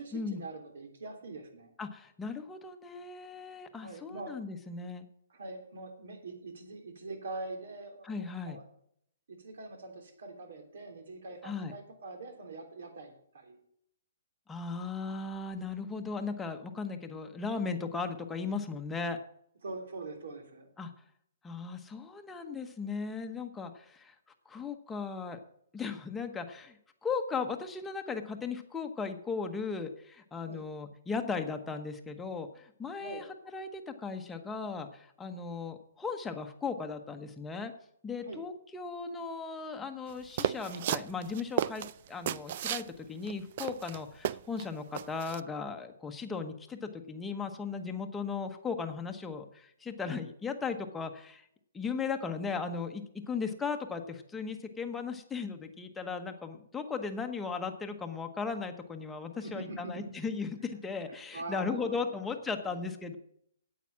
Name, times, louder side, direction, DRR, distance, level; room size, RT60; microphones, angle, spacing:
voice 1, 0.0-1.7 3.8-4.4 5.3-8.6 9.3-13.6 19.6-20.7 30.5-30.6 33.0-33.2 38.2-38.4 59.4-60.1 61.1-62.8, right 3 dB, 75° right, 5 dB, 3.2 m, -44 dB
voice 2, 1.8-5.1 8.0-8.6 11.4-11.7 14.5-19.2 20.8-20.9 21.4-24.1 24.4-25.4 25.7-37.7 38.0-51.4 51.7-63.2, left 5 dB, 10° left, 5 dB, 1.0 m, -37 dB
sound 1, 40.4-42.9 43.3-43.4 43.6-44.6 44.9-45.4, right 11 dB, 45° right, 0.4 m, -33 dB
9.1 x 8.3 x 7.5 m, 0.70 s
hypercardioid pair, 160°, 0 cm